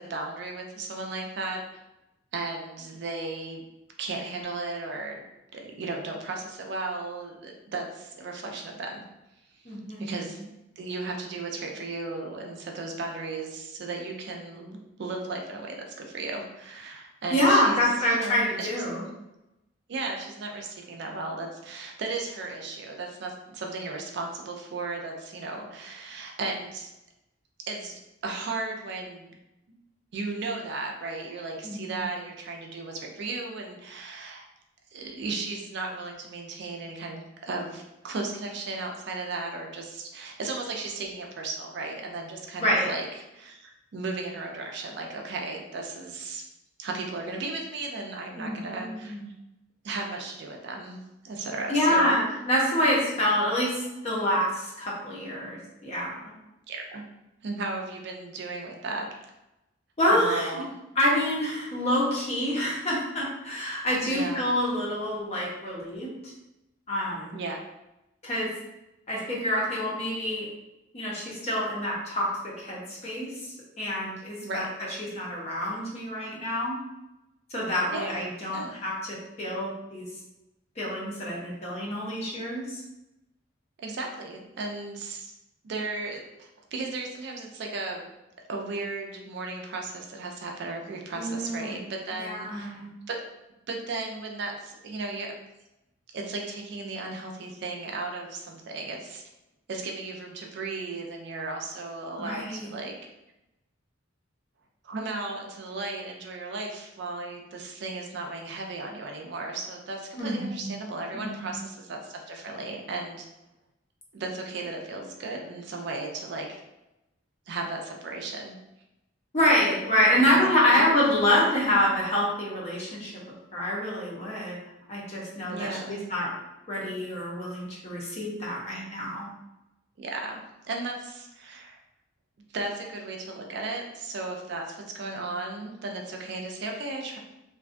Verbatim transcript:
a boundary with someone like that and they can't handle it or, you know, don't process it well, th that's a reflection of them. Because Mhm. you have to do what's right for you and set those boundaries so that you can l live life in a way that's good for you. And if Yeah, that's she's, what I'm you know, trying to if she's do. yeah, if she's not receiving that well, that's that is her issue. That's not something you're responsible for. That's, you know and it's hard when you know that, right? You're like, see that Mhm. and you're trying to do what's right for you and uh, she's not willing to maintain any kind of close connection outside of that or just it's almost like she's taking it personal, right? And then just kind of Right. like moving in her own direction. Like, okay, this is how people are going to be with me, then I'm not going to Mhm. have much to do with them, et cetera. So, Yeah, that's the way it's felt, at least the last couple years, yeah. yeah. And how have you been doing with that Well, overall? I mean, low key, I do Yeah. feel a little, like, relieved, um, Yeah. because I figure, okay, well, maybe, you know, she's still in that toxic headspace and is best Right. that she's not around me right now, so that way Yeah. I Yeah. don't have to feel these feelings that I've been feeling all these years. Exactly. And there because there's sometimes it's like a a weird mourning process that has to happen or a grief process, right? Mm, But then yeah. but but then when that's, you know, you it's like taking the unhealthy thing out of something. It's it's giving you room to breathe and you're also allowed to Right. like come out into the light and enjoy your life while you, this thing is not weighing heavy on you anymore. So that's completely Mhm. understandable. Everyone Mhm. processes that stuff differently and that's okay that it feels good in some way to like have that separation. Right, right, and I would ha I would love to have a healthy relationship with her, I really would. I just know that Yeah. she's not ready or willing to receive that right now. Yeah. And that's that's a good way to look at it. So if that's what's going on, then it's okay to say, okay, I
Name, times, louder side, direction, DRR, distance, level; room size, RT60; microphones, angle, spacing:
voice 1, 0.0-1.6 2.3-3.6 4.0-5.2 5.5-9.0 10.0-10.5 10.8-17.8 18.1-18.7 19.9-26.9 27.7-29.4 30.1-34.4 34.9-43.1 43.3-46.4 46.8-49.1 49.8-51.0 51.2-52.2 56.7-57.0 57.4-59.1 60.1-60.7 64.1-64.5 67.3-67.6 74.4-74.7 77.9-78.1 78.5-78.7 83.8-85.3 85.6-88.1 88.5-92.8 93.1-93.2 93.7-95.3 96.1-99.2 99.7-102.9 104.8-113.3 114.1-116.6 117.5-118.6 120.2-120.4 125.5-126.0 130.0-130.4 130.7-131.8 132.5-137.2, right 3 dB, 55° right, 1 dB, 0.4 m, -35 dB
voice 2, 9.6-10.3 17.3-19.0 31.6-32.0 42.6-42.9 48.4-49.3 51.7-56.2 60.0-60.6 61.0-66.1 66.9-67.3 68.2-68.5 69.1-70.5 70.9-72.3 72.6-74.6 75.0-76.8 77.5-78.9 79.4-80.0 80.8-82.8 91.1-91.8 92.1-92.9 102.2-102.7 110.2-110.8 111.1-111.4 119.3-123.1 123.5-124.6 124.9-126.3 126.7-129.3, left 1 dB, 35° left, -4 dB, 0.7 m, -26 dB
2.5 x 2.2 x 2.4 m, 0.92 s
head